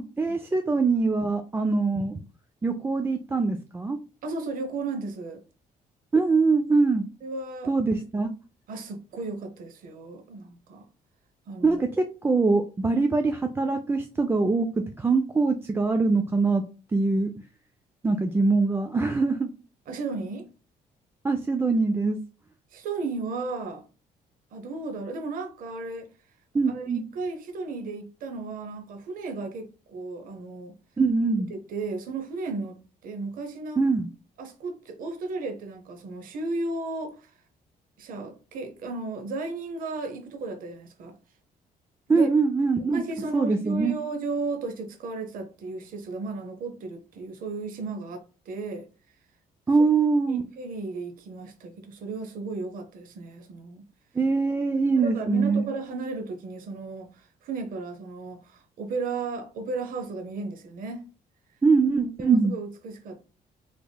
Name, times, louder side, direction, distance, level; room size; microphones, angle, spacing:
voice 1, 0.0-2.2 2.6-4.0 6.1-7.1 7.7-8.3 11.6-16.6 16.9-17.3 18.0-19.5 21.2-22.2 26.5-27.0 31.0-31.5 33.8-34.1 42.1-43.0 43.3-44.0 49.7-50.4 54.2-55.7 61.6-62.6, right 4 dB, 15° right, 0.3 m, -23 dB
voice 2, 4.2-5.4 7.2-7.7 8.7-10.9 11.5-11.8 19.9-20.5 22.7-23.8 24.5-26.1 26.7-30.7 31.5-33.9 34.4-37.3 38.0-41.1 42.1-42.3 42.9-48.9 50.3-53.9 55.0-61.1 62.2-63.2, right 3 dB, 65° right, 0.7 m, -34 dB
3.5 x 3.3 x 2.2 m
cardioid pair, 100°, 15 cm